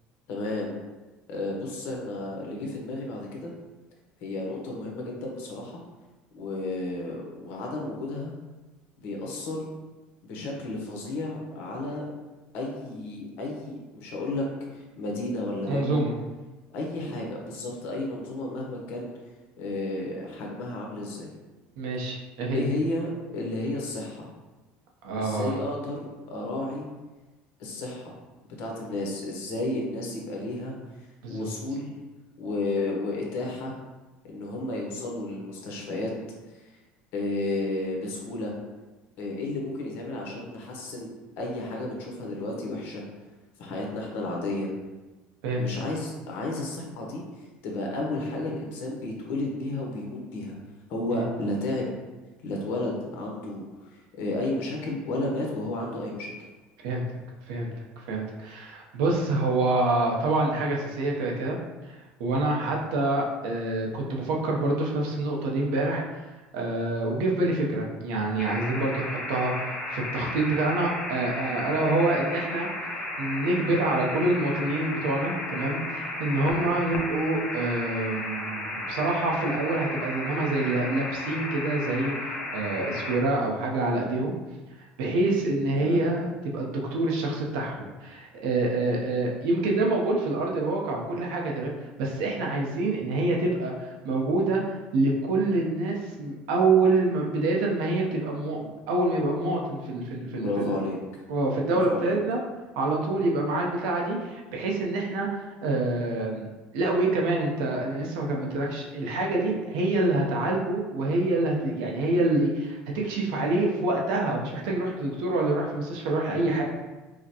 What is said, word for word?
تمام. آه، بص انا اللي جه في دماغي بعد كده هي نقطة مهمة جدا بصراحة، و... وعدم وجودها بيأثر بشكل فظيع على أي أي مش هقولك مدينة ولا دولة، منظومة. أي حاجة بالظبط، أي منظومة مهما كان آه، حجمها عامل ازاي. ماشي، ايه ايه هي؟ هي؟ اللي هي الصحة. ازاي اه. أقدر أراعي الصحة بتاعت الناس، ازاي الناس يبقى ليها بالظبط. وصول و... وإتاحة إن هم يوصلوا للمستشفيات آه، بسهولة. آه، ايه اللي ممكن يتعمل عشان نحسن أي حاجة بنشوفها دلوقتي وحشة في حياتنا احنا العادية. مش فهمت. عايز عايز الصحة دي تبقى أول حاجة الإنسان بيتولد بيها وبيموت بيها. هو مم. لا تعب، لا اتولد عنده آه، أي مشاكل، ولا مات وهو عنده أي مشاكل. فهمتك فهمتك فهمتك. بص، هو طبعا دي حاجة أساسية كده كده. وأنا حتى آه، كنت بفكر برضو في نفس النقطة دي امبارح. آه، وجه في بالي فكرة يعني عايزين برضو نحطها في التخطيط بتاعنا، آه، آه، ألا وهو إن إحنا نجبر على كل المواطنين بتوعنا، تمام، إن هم يبقوا آم، بصراحة في الأول هتبقى زي إن هم زي لابسين كده زي آه، أسورة أو حاجة على إيديهم، بحيث ان تمام. هي تبقى الدكتور الشخصي بتاعهم. آه، آه، آه، يمكن ده موجود في الارض الواقع وكل حاجه تمام، بس احنا عايزين ان هي تبقى موجوده لكل الناس. اول ما بدايه ما هي بتبقى مو... اول ما يبقى مواطن في ال... في ال... في ال... في برافو ال... عليك. آه، في الدوله برافو عليك. بتاعتنا، على طول يبقى معاه البتاعه دي، بحيث ان احنا آه... لا، وايه كمان، انت انا لسه ما كملتلكش الحاجه دي، هي اللي هتعالجه، وهي اللي هت... يعني هي اللي هتكشف عليه في وقتها، مش محتاج يروح لدكتور ولا يروح في مستشفى ولا يروح اي حاجه.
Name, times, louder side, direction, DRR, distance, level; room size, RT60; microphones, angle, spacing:
voice 1, 0.3-0.8 1.3-3.5 4.2-5.8 6.3-8.3 9.0-9.7 10.2-12.1 12.5-14.4 14.7-16.0 16.7-19.1 19.6-21.3 22.5-24.3 25.2-26.9 27.6-28.1 28.5-31.9 32.4-33.8 34.2-36.1 36.5-36.7 37.1-38.5 39.2-41.1 41.4-43.0 43.6-44.7 45.6-47.2 47.6-50.6 50.9-52.0 52.4-56.3 85.7-86.0 100.3-101.2 101.6-102.1, left 2 dB, 60° left, -1 dB, 0.9 m, -32 dB
voice 2, 15.7-16.1 21.8-22.6 25.0-25.6 31.2-31.5 45.4-45.7 51.1-51.2 56.8-57.0 57.5-57.7 58.0-61.6 61.8-66.0 66.5-84.3 85.0-91.7 92.0-100.7 101.3-102.4 102.8-116.6, right 2 dB, 85° right, -1 dB, 0.7 m, -26 dB
sound 1, 68.4-83.2, left 1 dB, 20° left, 0.7 m, -34 dB
4.9 x 2.1 x 2.8 m, 1.2 s
cardioid pair, 150°, 4 cm